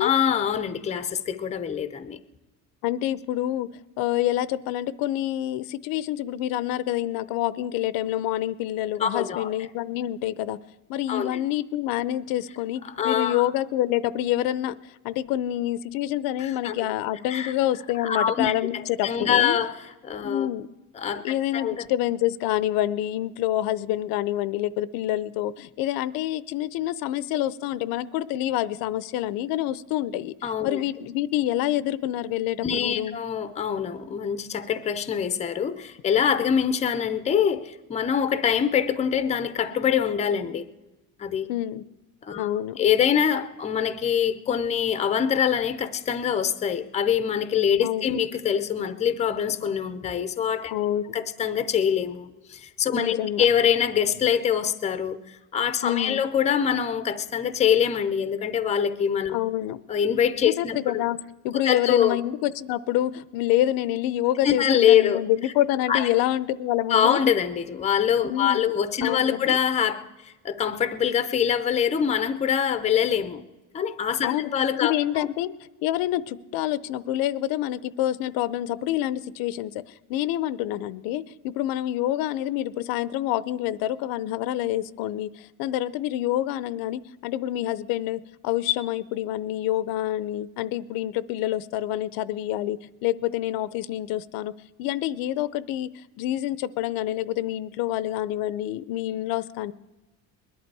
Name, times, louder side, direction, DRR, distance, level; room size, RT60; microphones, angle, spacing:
voice 1, 0.0-2.2 9.0-9.5 11.1-11.4 13.0-13.4 16.4-16.7 17.3-17.5 18.0-20.5 20.9-21.9 30.4-30.8 32.6-40.7 41.2-41.5 42.2-42.5 42.8-50.7 51.1-59.4 59.9-61.0 61.6-62.2 64.4-65.2 65.9-66.1 66.9-70.1 70.4-73.4 73.7-74.9, left 8 dB, 20° left, 12 dB, 0.6 m, -24 dB
voice 2, 2.8-3.7 4.0-10.6 10.9-19.6 20.2-20.7 21.2-30.3 30.6-33.2 41.5-41.8 42.4-42.8 47.8-48.2 50.7-51.1 52.9-53.4 55.8-56.2 59.3-59.8 60.5-61.2 61.4-67.2 68.3-68.6 69.0-69.4 74.2-74.5 74.8-79.7 80.1-94.5 94.8-95.9 96.2-99.7, left 13 dB, 80° left, 17 dB, 0.6 m, -27 dB
21.0 x 11.0 x 4.7 m, 1.1 s
cardioid pair, 165°, 34 cm